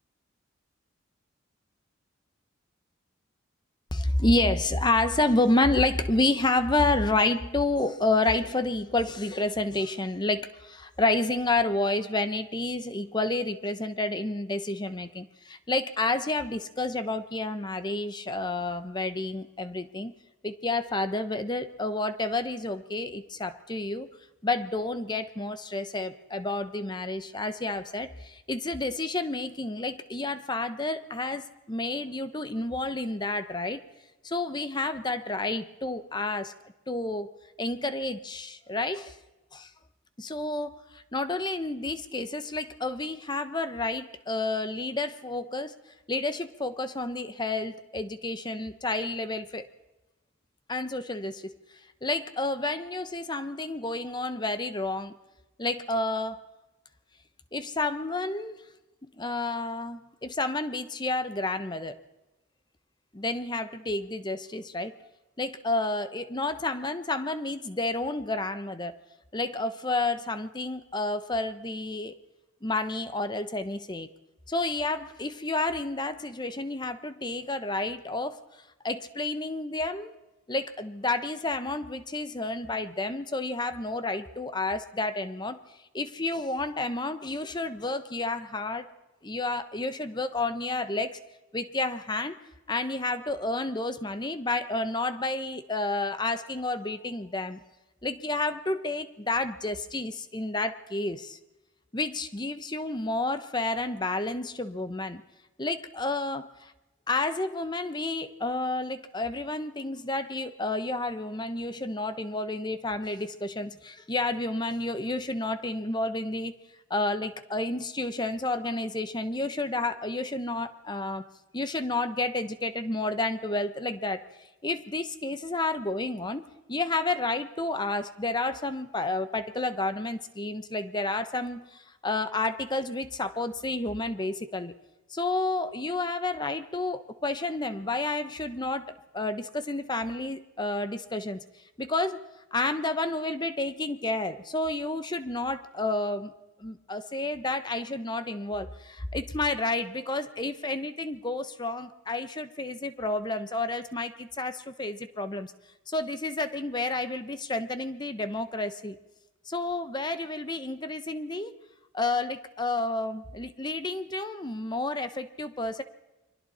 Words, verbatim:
Yes, as a woman, like we have a right to uh, right for the equal representation, like raising our voice when it is equally represented in decision making. Like as you have discussed about your marriage, uh, wedding, everything with your father, whether uh, whatever is okay, it's up to you. But don't get more stress ab- about the marriage, as you have said. It's a decision making. Like your father has made you to involved in that, right? So we have that right to ask, to encourage, right? So not only in these cases, like uh, we have a right uh, leader focus leadership focus on the health, education, child welfare, and social justice. Like uh, when you see something going on very wrong, like uh, if someone uh, if someone beats your grandmother, then you have to take the justice, right? Like uh it, not someone someone meets their own grandmother, like uh, for something, uh, for the money or else any sake. So you have, if you are in that situation, you have to take a right of explaining them, like that is the amount which is earned by them, so you have no right to ask that amount. If you want amount, you should work your hard, you are you should work on your legs with your hand, and you have to earn those money by uh, not by uh, asking or beating them. Like you have to take that justice in that case, which gives you more fair and balanced woman. Like uh, as a woman, we uh, like everyone thinks that you uh, you are a woman, you should not involve in the family discussions. You are a woman, you you should not involve in the uh, like uh, institutions, organization. You should ha- you should not uh, you should not get educated more than twelfth, like that. If these cases are going on, you have a right to ask. There are some pa- uh, particular government schemes, like there are some uh, articles which supports the human basically. So you have a right to question them, why I should not uh, discuss in the family uh, discussions, because I am the one who will be taking care. So you should not um, uh, say that I should not involve. It's my right, because if anything goes wrong, I should face the problems, or else my kids has to face the problems. So this is the thing where I will be strengthening the democracy. So where you will be increasing the uh, like uh, le- leading to more effective person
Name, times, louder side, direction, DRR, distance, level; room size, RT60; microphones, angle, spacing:
voice 1, 3.9-20.1 20.4-24.1 24.4-33.8 34.2-36.5 36.9-37.3 37.6-39.2 39.5-39.7 40.2-45.7 46.1-49.6 50.7-51.6 52.0-55.1 55.6-56.4 57.5-58.6 59.0-62.0 63.1-64.9 65.4-68.9 69.3-72.1 72.6-74.1 74.5-78.4 78.8-80.1 80.5-85.6 85.9-88.8 89.2-91.2 91.5-92.4 92.7-97.6 98.0-101.4 101.9-105.2 105.6-106.7 107.1-116.5 116.9-121.2 121.5-124.2 124.6-134.7 135.1-141.4 141.8-142.2 142.5-146.3 146.6-155.5 155.9-159.0 159.5-161.5 161.9-165.8, left 2 dB, 25° left, 11 dB, 1.0 m, -30 dB
29.5 x 23.5 x 4.3 m, 1.1 s
head